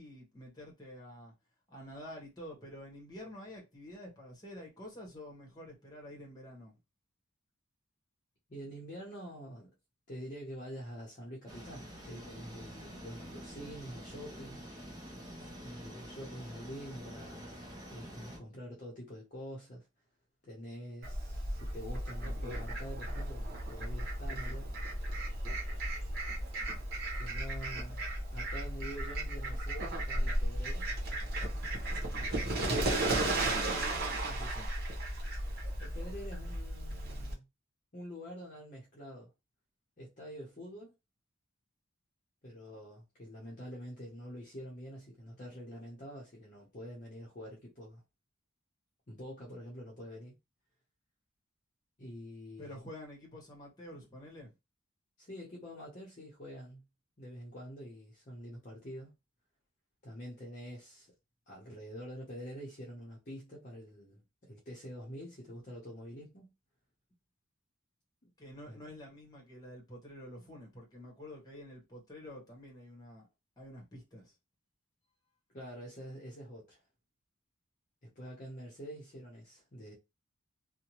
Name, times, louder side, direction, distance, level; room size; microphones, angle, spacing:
voice 1, 0.0-1.3 1.7-6.8 33.6-34.7 52.6-54.5 68.4-73.3 73.6-74.3, left 1 dB, 20° left, 1.1 m, -48 dB
voice 2, 8.5-9.7 10.1-14.7 15.6-17.6 17.9-19.9 20.4-24.7 27.2-30.9 32.0-33.3 35.8-37.5 37.9-39.3 40.0-40.9 42.4-48.0 49.1-50.3 52.0-52.8 55.2-56.8 57.2-59.1 60.0-61.1 61.5-66.5 68.7-68.8 75.5-76.8 78.0-79.9, equal, 40° left, 0.8 m, -46 dB
sound 1, 11.5-18.4, equal, 20° right, 0.7 m, -47 dB
Fowl, 21.0-37.3, right 1 dB, 50° right, 1.0 m, -35 dB
2.7 x 2.2 x 2.9 m
head